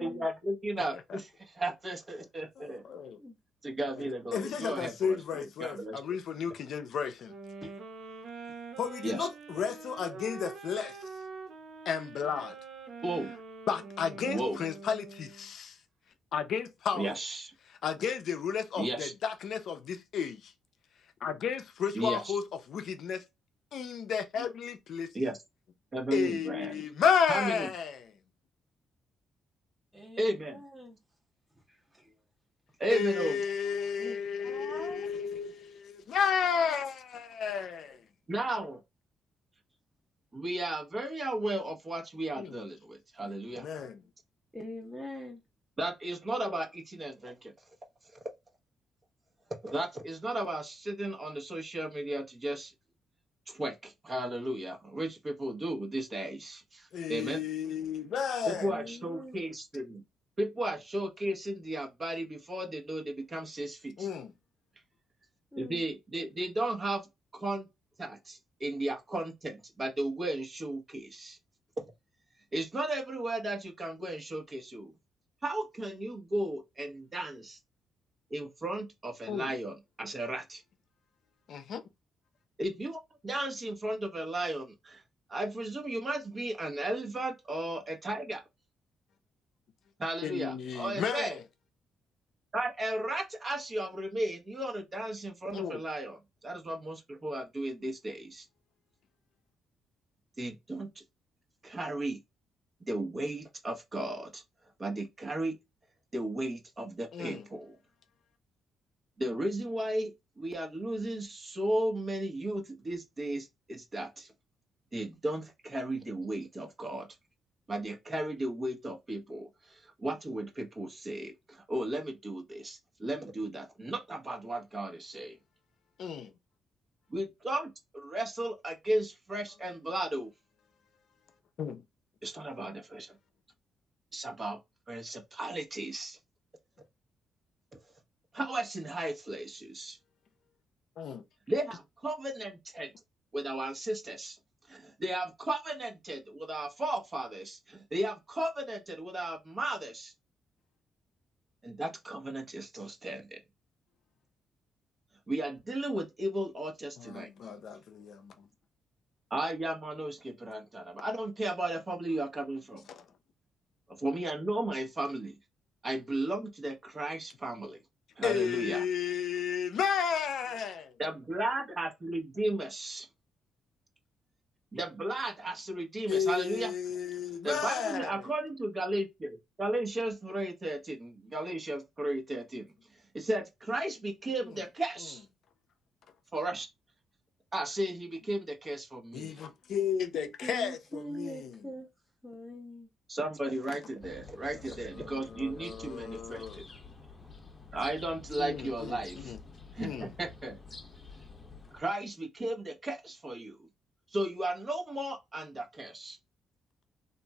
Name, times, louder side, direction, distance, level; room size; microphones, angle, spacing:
voice 1, 0.0-2.8 3.6-5.2 5.6-6.0 9.0-9.3 13.0-13.3 14.2-14.6 16.9-17.5 18.8-19.1 21.9-22.4 25.1-25.4 25.9-26.8 27.3-27.7 30.2-30.6 32.8-33.4 38.3-38.8 40.3-43.7 45.8-47.5 49.6-52.7 53.5-57.4 58.5-60.0 60.4-64.1 65.6-67.1 67.3-67.7 68.0-71.4 71.8-71.9 72.5-74.9 75.4-77.6 78.3-80.6 82.6-85.0 85.3-88.4 90.0-91.4 92.5-98.5 100.4-101.0 101.6-102.2 102.9-104.4 104.8-105.6 106.1-107.8 109.2-114.3 114.9-117.1 117.7-125.4 127.1-130.3 132.2-133.1 134.1-134.6 134.9-136.2 137.7-137.8 138.3-140.0 141.5-142.9 143.3-144.4 144.7-150.1 151.6-153.4 155.3-157.3 159.3-162.8 164.0-165.4 165.8-167.8 168.2-168.8 171.0-173.1 174.7-176.7 177.4-182.7 183.1-185.2 186.3-186.7 187.5-189.4 193.1-196.6 197.7-199.3 199.7-200.6 201.7-203.7 204.1-206.2, right 1 dB, 35° right, 1.0 m, -35 dB
voice 2, 4.0-7.3 8.8-11.0 11.9-12.6 13.7-15.8 16.3-17.1 17.8-20.5 21.2-23.2 23.7-25.1 26.1-28.1 32.9-35.5 36.1-38.0 42.4-42.6 43.2-44.0 56.9-58.7 64.0-64.3 79.3-79.5 81.5-81.8 90.2-91.4 95.5-95.8 107.1-107.5 126.0-126.3 131.6-131.8 141.0-141.2 157.0-158.5 162.9-163.0 168.2-170.9 176.1-178.3 189.1-191.6 193.7-193.8 194.9-196.6 198.4-199.4 199.8-200.1, left 7 dB, 70° left, 0.5 m, -33 dB
sound 1, 7.3-15.5, right 4 dB, 70° right, 0.7 m, -45 dB
voice 3, 29.9-31.0 31.7-32.1 34.0-35.1 44.5-45.4 58.5-59.4 65.5-65.8 190.4-191.9 192.2-192.9, left 1 dB, 5° right, 0.8 m, -43 dB
sound 2, 194.0-201.8, left 4 dB, 30° left, 0.8 m, -50 dB
2.9 x 2.5 x 2.2 m
cardioid pair, 75°, 0 cm